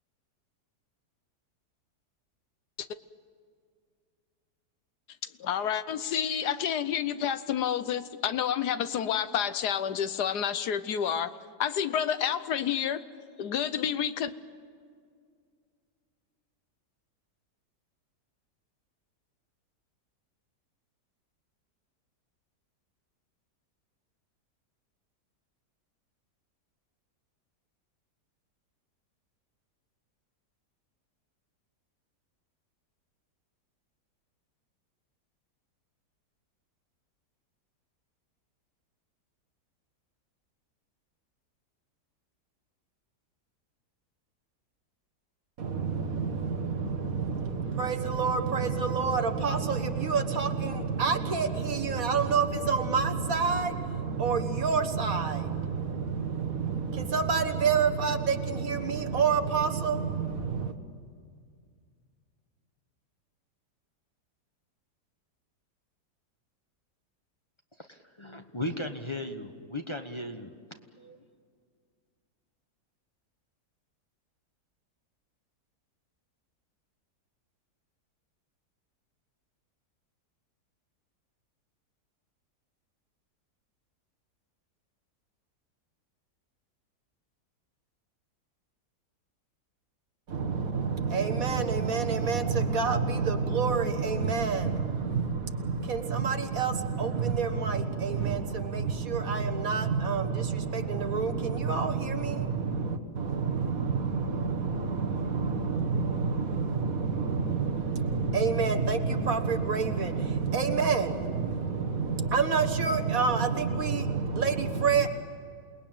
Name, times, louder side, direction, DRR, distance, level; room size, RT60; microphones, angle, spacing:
voice 1, 5.4-13.0 13.4-14.3, left 8 dB, 75° left, 13 dB, 1.4 m, -29 dB
voice 2, 45.6-60.7 90.3-115.1, right 5 dB, 55° right, 7 dB, 1.8 m, -28 dB
voice 3, 67.9-70.5 71.0-71.2, left 1 dB, 20° left, 6 dB, 1.1 m, -36 dB
28.0 x 20.0 x 9.0 m, 2.2 s
omnidirectional pair, 1.8 m